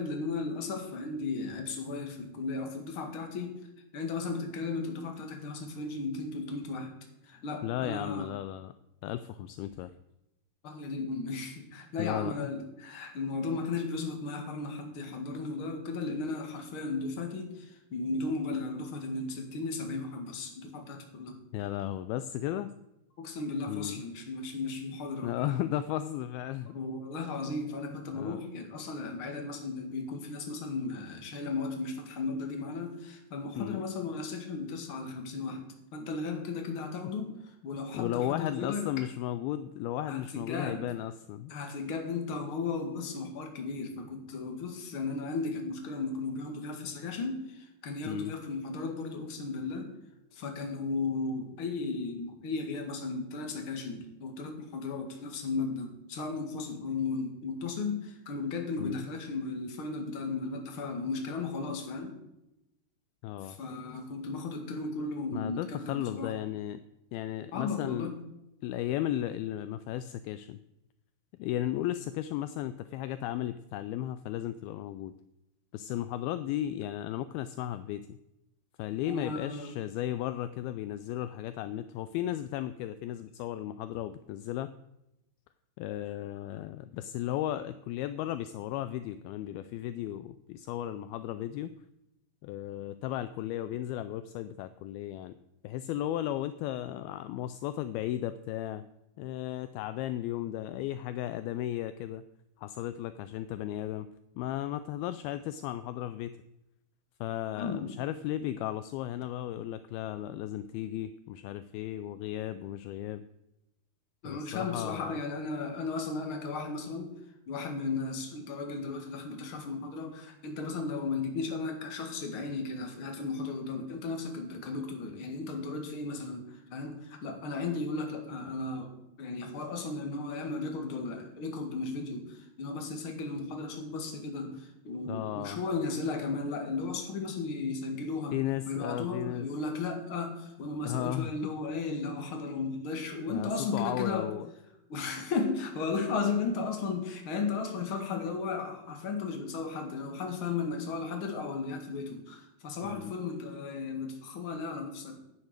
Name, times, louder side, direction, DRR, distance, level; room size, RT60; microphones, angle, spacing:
voice 1, 0.0-3.6 3.9-6.9 7.2-8.3 10.6-21.4 23.2-25.6 26.7-38.9 40.1-40.8 41.5-49.9 50.3-62.1 63.4-66.3 67.5-68.1 79.0-79.8 107.6-107.9 114.2-117.1 117.5-128.9 129.2-138.4 138.7-144.3 144.9-155.2, left 4 dB, 40° left, 3 dB, 2.2 m, -35 dB
voice 2, 7.6-8.7 9.0-9.9 12.0-12.5 21.5-22.7 23.7-24.0 25.2-26.8 28.1-28.4 33.6-33.8 37.9-41.5 48.0-48.3 58.8-59.0 63.2-63.6 65.3-66.8 67.1-68.1 68.6-70.6 71.4-75.2 75.7-78.2 78.8-84.7 85.8-91.7 92.4-95.4 95.6-98.8 99.2-102.2 102.6-104.1 104.4-106.4 107.2-113.2 114.2-115.2 135.1-135.6 138.3-139.5 140.8-141.3 143.3-144.5 152.8-153.1, left 13 dB, 80° left, 13 dB, 2.3 m, -35 dB
10.5 x 9.6 x 6.5 m, 0.89 s
omnidirectional pair, 4.6 m